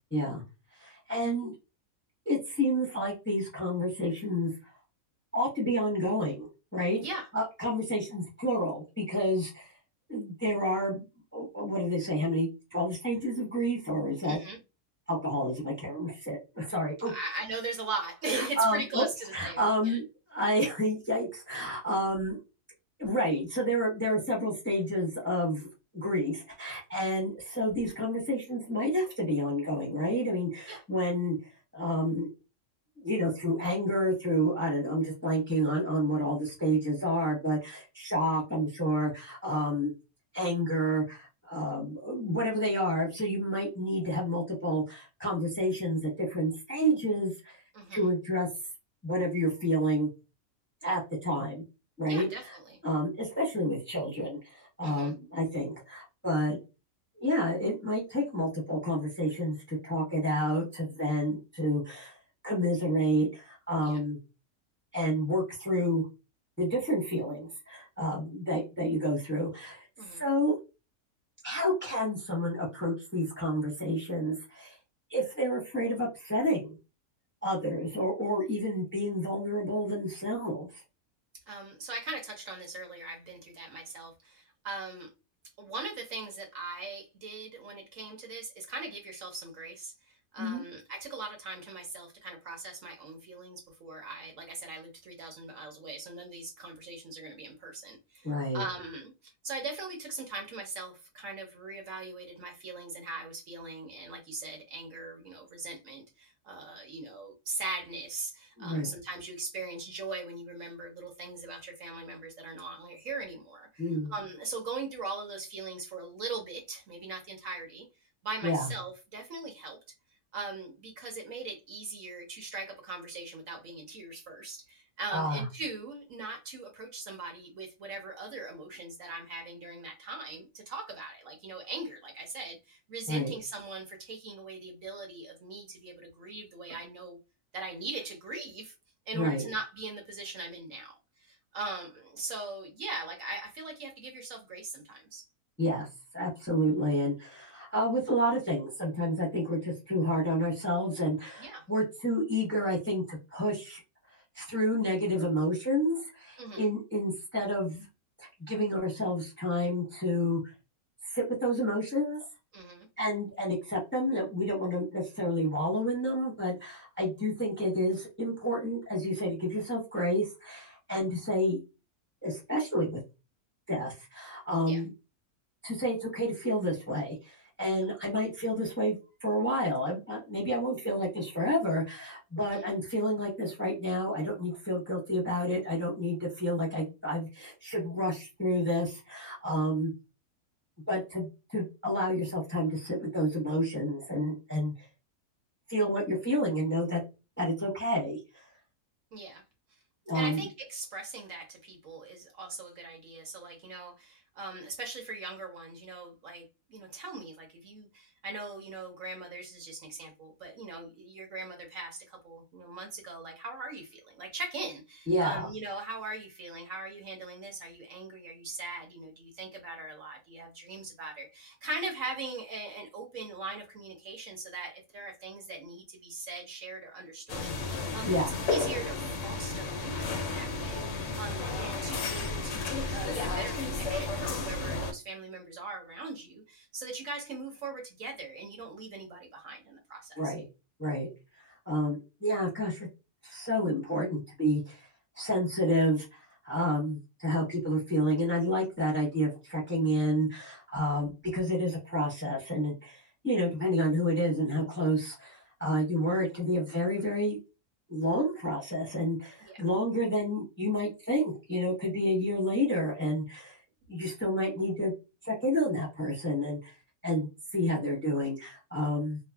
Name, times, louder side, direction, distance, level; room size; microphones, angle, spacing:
voice 1, 0.1-0.4 0.8-1.5 2.2-4.5 5.3-7.0 7.3-9.7 10.1-11.0 11.3-14.4 15.1-17.1 18.3-19.0 19.3-20.0 20.3-22.4 23.0-25.7 25.9-31.4 31.7-32.3 33.0-39.9 40.3-47.6 47.9-48.5 49.0-50.1 50.8-51.6 52.0-52.5 52.8-56.6 57.2-62.2 62.4-64.2 64.9-66.0 66.6-69.8 70.2-70.5 71.4-74.8 75.1-76.8 77.4-80.7 90.4-90.6 98.2-98.6 108.6-108.9 113.8-114.1 118.4-118.7 125.1-125.4 133.1-133.3 139.1-139.5 145.6-145.9 146.1-153.8 154.3-157.9 158.2-160.5 161.1-162.2 163.0-171.6 172.2-173.0 173.7-174.9 175.6-189.9 190.9-194.7 195.7-197.0 197.4-198.4 200.1-200.4 215.1-215.5 228.0-228.3 240.2-240.4 240.8-241.1 241.7-242.9 243.2-244.9 245.2-246.0 246.4-257.4 257.9-263.6 263.9-264.9 265.2-266.7 267.0-269.2, equal, 10° left, 0.9 m, -30 dB
voice 2, 14.2-14.6 17.0-20.0 30.7-30.8 47.7-48.1 52.1-52.8 54.8-55.1 63.8-64.0 70.0-70.2 81.5-85.1 85.6-117.9 118.2-119.8 120.3-137.2 137.5-138.7 139.1-140.9 141.2-145.2 151.4-151.7 156.4-156.7 162.5-162.9 174.6-174.8 182.4-182.6 199.1-199.4 200.1-228.1 228.5-230.8 231.2-240.3 259.5-259.7, right 3 dB, 65° right, 1.1 m, -40 dB
sound 1, 227.3-234.9, left 3 dB, 65° left, 0.8 m, -33 dB
2.6 x 2.4 x 2.2 m
omnidirectional pair, 1.6 m